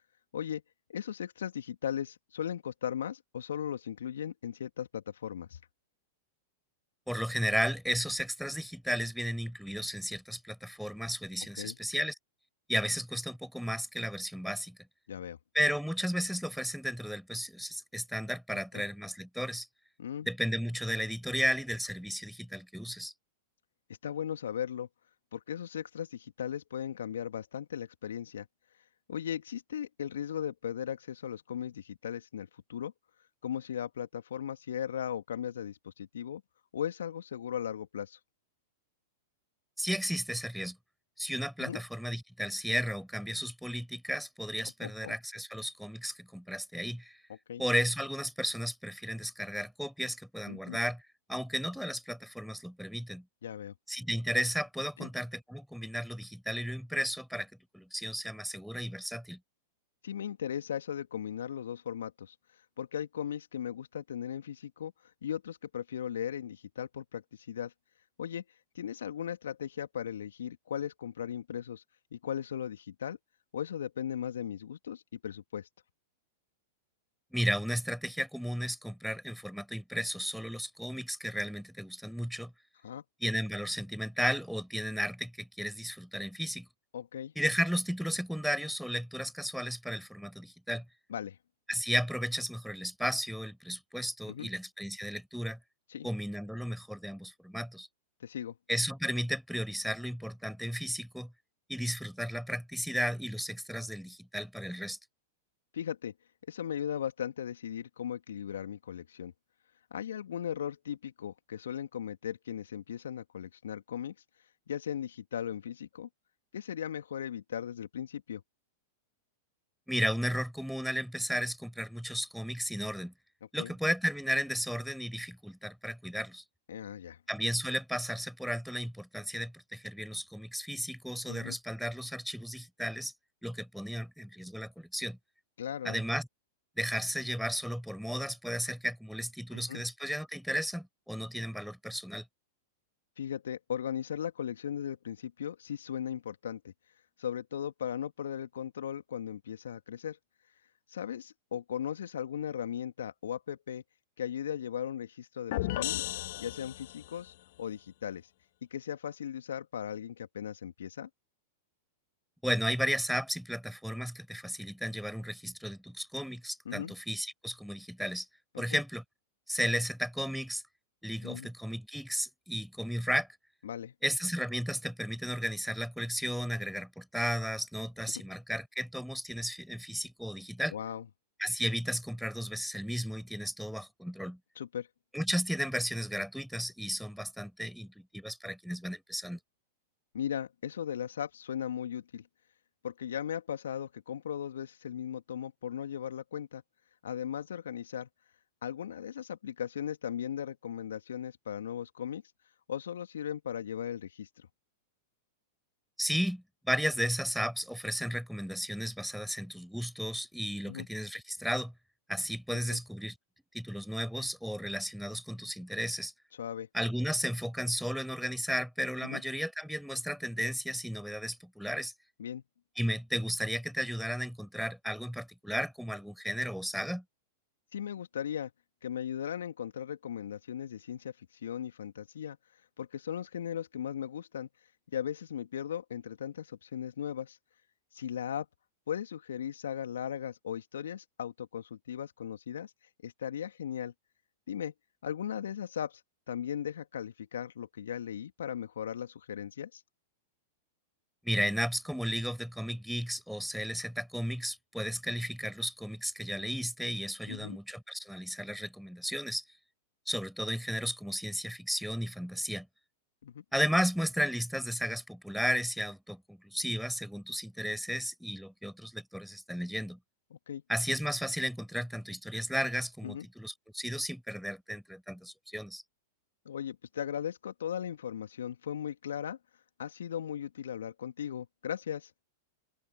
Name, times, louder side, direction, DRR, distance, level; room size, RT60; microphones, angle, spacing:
voice 1, 0.9-5.6 11.6-11.8 15.1-15.4 18.7-18.8 20.0-20.3 24.0-24.9 25.3-28.5 29.1-32.9 33.4-36.4 36.7-38.2 41.6-41.8 44.8-45.2 47.5-47.6 50.5-50.8 53.4-53.7 55.0-55.1 60.0-62.3 62.8-64.9 65.2-67.7 68.2-68.4 68.7-71.8 72.1-73.2 73.5-75.7 82.8-83.0 86.9-87.3 91.1-91.4 94.3-94.5 95.9-96.1 98.2-98.6 105.7-106.1 106.5-109.3 109.9-114.1 114.7-116.1 116.5-118.4 123.6-123.7 126.7-127.2 131.3-131.6 135.6-136.0 139.5-139.8 143.2-146.7 147.2-150.2 150.9-153.8 154.2-156.0 156.4-158.3 158.7-161.1 166.6-166.9 168.7-168.8 171.2-171.5 173.6-173.9 180.7-181.1 184.6-184.9 190.1-192.3 192.8-196.6 197.0-198.1 198.6-202.2 202.7-204.3 210.7-210.9 212.7-212.8 216.4-216.7 219.0-219.2 222.2-222.4 227.7-228.5 228.8-231.1 231.4-232.4 232.8-234.5 234.9-237.4 237.9-238.5 238.9-242.7 243.0-243.9 244.5-244.7 245.0-246.0 246.3-249.8 257.3-257.6 263.2-263.4 270.3-270.6 273.0-273.2 276.4-279.4 279.8-282.1, left 9 dB, 70° left, 2.8 m, -37 dB
voice 2, 7.1-12.1 12.7-14.8 15.5-19.7 20.3-23.1 39.8-40.8 41.2-47.1 47.6-51.0 51.3-53.2 53.9-59.4 77.3-82.5 83.2-86.6 87.4-90.8 91.7-95.6 96.0-97.9 98.7-101.3 101.7-105.0 119.9-123.1 123.5-126.4 127.3-133.1 133.4-135.2 135.8-136.3 136.8-142.2 162.4-168.3 168.6-169.0 169.5-170.6 171.0-173.3 174.0-180.7 181.4-184.4 185.1-189.4 206.0-211.7 212.1-213.1 213.5-216.1 216.7-221.9 222.8-227.0 251.2-259.4 260.1-262.7 263.5-270.0 270.7-275.8, equal, ahead, 5.9 m, -34 dB
sound 1, 155.5-157.2, left 18 dB, 55° left, 0.7 m, -34 dB
open air
figure-of-eight pair, 100°, 0 cm